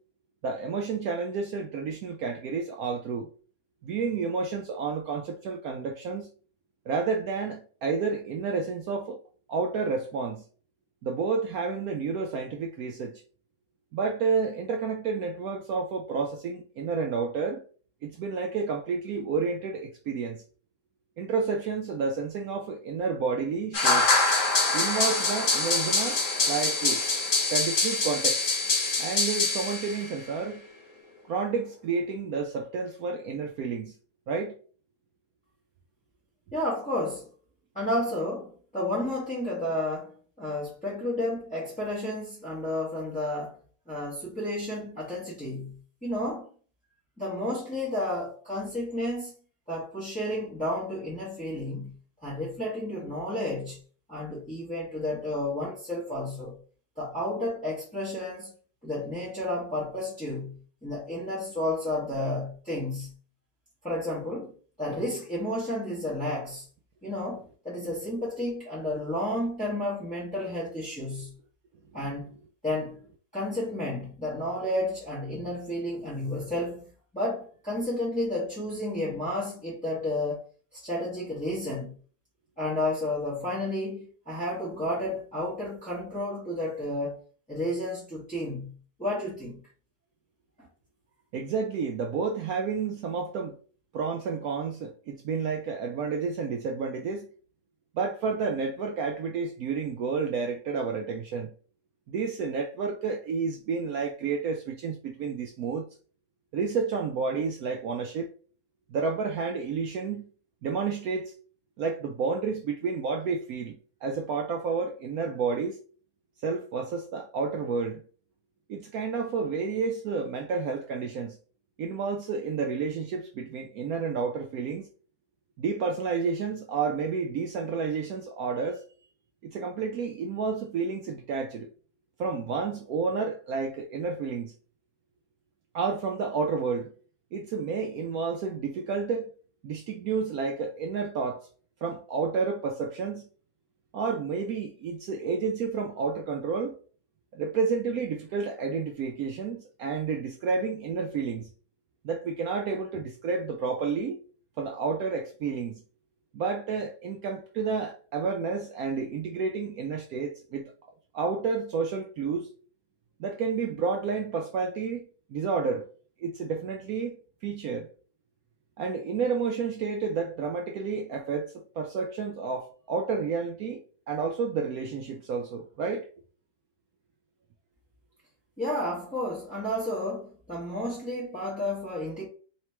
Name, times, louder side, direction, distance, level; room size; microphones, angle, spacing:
voice 1, 0.4-3.3 3.8-6.3 6.9-9.2 9.5-10.4 11.0-13.2 13.9-17.6 18.0-20.4 21.2-24.1 24.7-26.2 26.5-27.0 27.5-28.5 29.0-30.6 31.2-33.9 34.3-34.5 91.3-93.6 93.9-97.3 97.9-101.5 102.1-105.9 106.5-108.3 108.9-110.2 110.6-111.3 111.8-115.8 116.4-118.0 118.7-121.4 121.8-124.9 125.6-128.8 129.4-131.7 132.2-134.5 135.7-136.9 137.3-139.3 139.6-141.5 141.8-143.2 143.9-146.8 147.3-151.5 152.0-154.2 154.6-155.8 156.3-160.7 161.1-162.5 163.2-165.8 166.2-167.2 167.4-167.9 168.8-176.1, right 5 dB, 90° right, 0.8 m, -30 dB
sound 1, 23.7-30.1, left 3 dB, 45° left, 1.3 m, -25 dB
voice 2, 36.5-37.3 37.7-43.6 43.9-46.5 47.2-49.3 49.7-52.0 52.2-53.8 54.1-56.6 57.0-58.5 58.8-63.1 63.8-66.7 67.0-71.3 71.9-72.3 72.6-73.0 73.3-80.4 80.7-81.9 82.6-87.2 87.5-88.7 89.0-89.6 90.6-90.7 178.6-182.3, left 1 dB, 5° left, 1.0 m, -32 dB
4.1 x 3.0 x 3.2 m
omnidirectional pair, 2.2 m